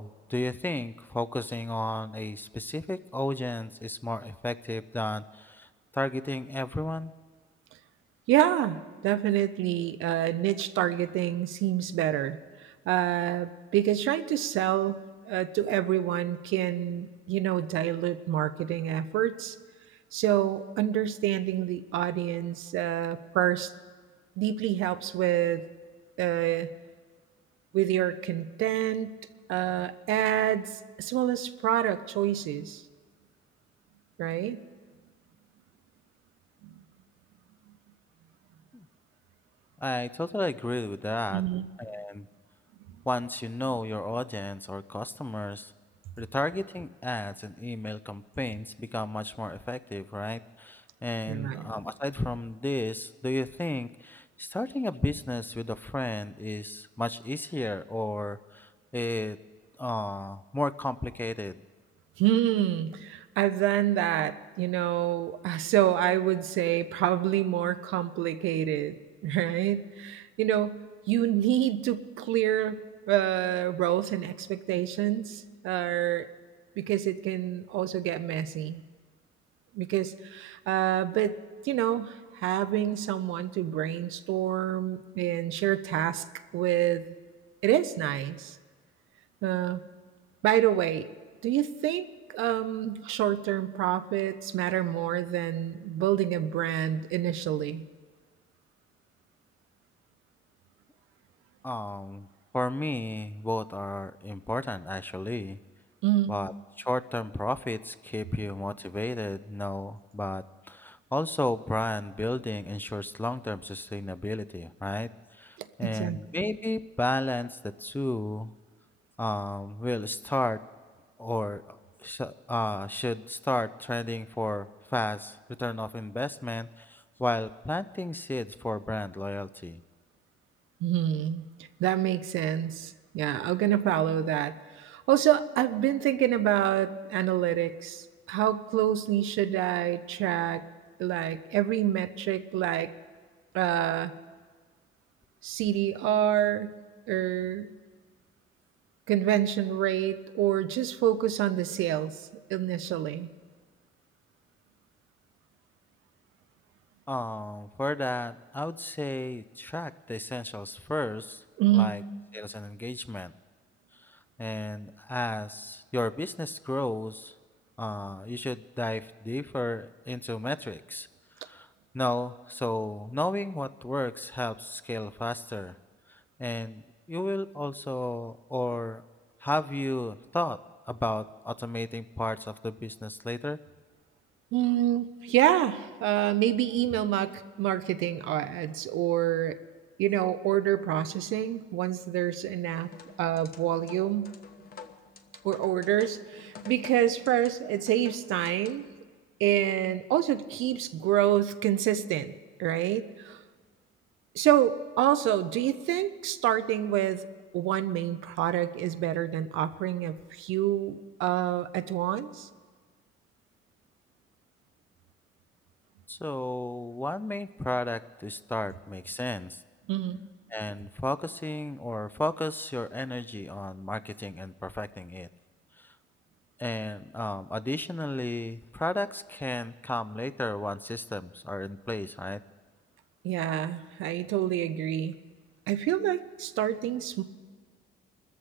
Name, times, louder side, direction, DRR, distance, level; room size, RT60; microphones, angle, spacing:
voice 1, 0.0-7.1 38.7-38.9 39.8-41.4 41.8-42.2 43.1-45.7 46.2-59.4 59.8-61.6 101.6-102.3 102.5-105.6 106.3-118.5 119.2-120.6 121.2-129.8 157.1-161.4 161.7-162.0 162.3-163.3 164.0-167.3 167.8-171.1 171.4-171.7 171.9-175.8 176.1-176.8 177.1-179.0 179.4-180.6 180.9-183.6 216.1-219.6 220.5-225.3 225.8-225.9 226.6-232.4, left 1 dB, 10° left, 14 dB, 0.4 m, -33 dB
voice 2, 8.3-12.4 12.6-19.5 20.1-23.7 24.4-25.6 26.2-26.7 27.7-29.1 29.5-30.7 31.0-32.8 34.2-34.6 36.6-36.7 41.3-41.7 51.3-51.6 62.2-69.0 69.2-70.8 71.1-72.8 73.1-76.3 76.8-78.8 79.7-81.3 81.6-86.2 86.5-87.0 87.6-88.6 89.4-89.8 90.4-91.1 91.4-92.1 92.3-97.8 106.0-106.4 115.8-116.2 130.8-131.4 131.8-140.6 141.0-142.9 143.5-144.1 145.4-146.7 147.1-147.7 149.1-152.1 152.5-153.3 161.6-161.9 184.5-189.6 190.0-192.9 193.2-194.3 195.4-198.9 199.4-202.3 202.6-203.4 204.3-207.2 207.5-212.5 219.9-220.2 233.2-235.1 235.7-237.2, right 12 dB, 90° right, 12 dB, 0.6 m, -27 dB
sound 1, 192.6-199.0, left 5 dB, 50° left, 1.0 m, -49 dB
24.5 x 13.5 x 3.3 m, 1.5 s
cardioid pair, 90°, 20 cm